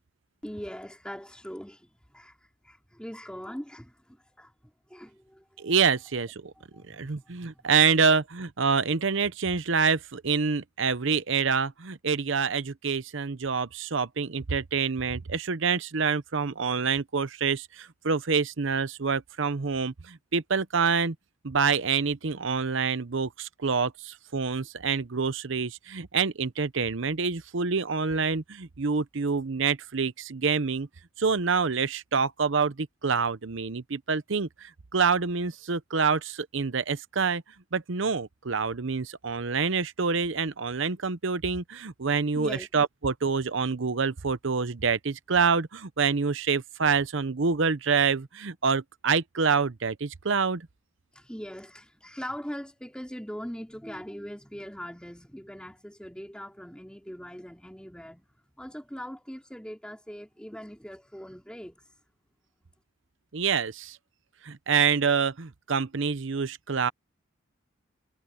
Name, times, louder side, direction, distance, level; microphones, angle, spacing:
voice 1, 0.4-2.4 2.6-4.5 4.9-5.7 6.5-7.7 42.3-42.7 51.1-58.3 58.6-61.9, equal, 5° left, 3.3 m, -41 dB
voice 2, 5.6-6.5 6.9-21.1 21.4-30.9 31.2-37.4 37.7-50.7 63.3-64.0 64.4-66.9, right 5 dB, 70° right, 0.8 m, -27 dB
head